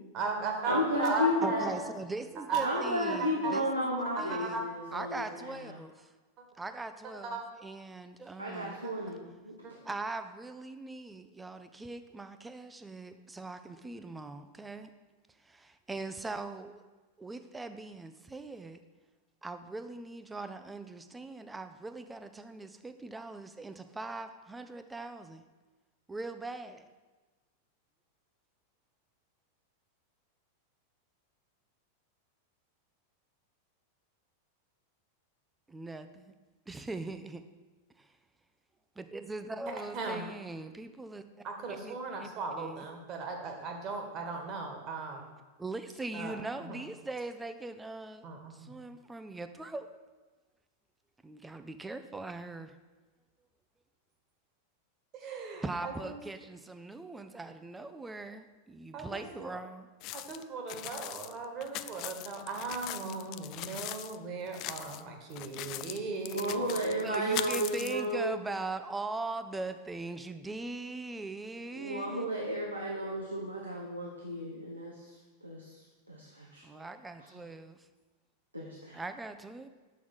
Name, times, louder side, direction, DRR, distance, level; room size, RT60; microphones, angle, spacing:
voice 1, 0.1-1.7 2.4-2.9 3.2-3.5 4.2-4.7 7.2-7.4 8.8-8.9 9.6-9.7 39.9-40.3 41.4-45.2 46.1-46.8 48.2-48.7 55.1-56.2 58.9-59.6 60.1-67.0, right 3 dB, 35° right, 3 dB, 1.7 m, -37 dB
voice 2, 0.7-1.7 2.6-5.8 8.4-9.5 66.3-68.4 71.7-75.1 75.4-75.8 76.1-76.9 78.5-79.0, equal, 85° right, -4 dB, 1.3 m, -33 dB
voice 3, 1.4-3.9 4.2-4.6 4.9-6.1 6.6-8.8 9.8-14.9 15.5-16.8 17.2-18.8 19.4-25.4 26.1-26.9 35.7-36.3 36.7-37.4 38.0-38.1 39.0-41.2 41.7-42.3 42.6-42.8 45.6-48.3 48.5-49.9 51.2-52.7 55.6-59.9 67.0-72.3 76.6-77.8 78.9-79.7, right 2 dB, 10° right, 9 dB, 0.6 m, -41 dB
sound 1, 60.0-64.2 64.5-65.0 65.3-68.1, left 15 dB, 40° left, 0.3 m, -41 dB
6.3 x 5.9 x 7.2 m, 1.2 s
figure-of-eight pair, 90°, 0 cm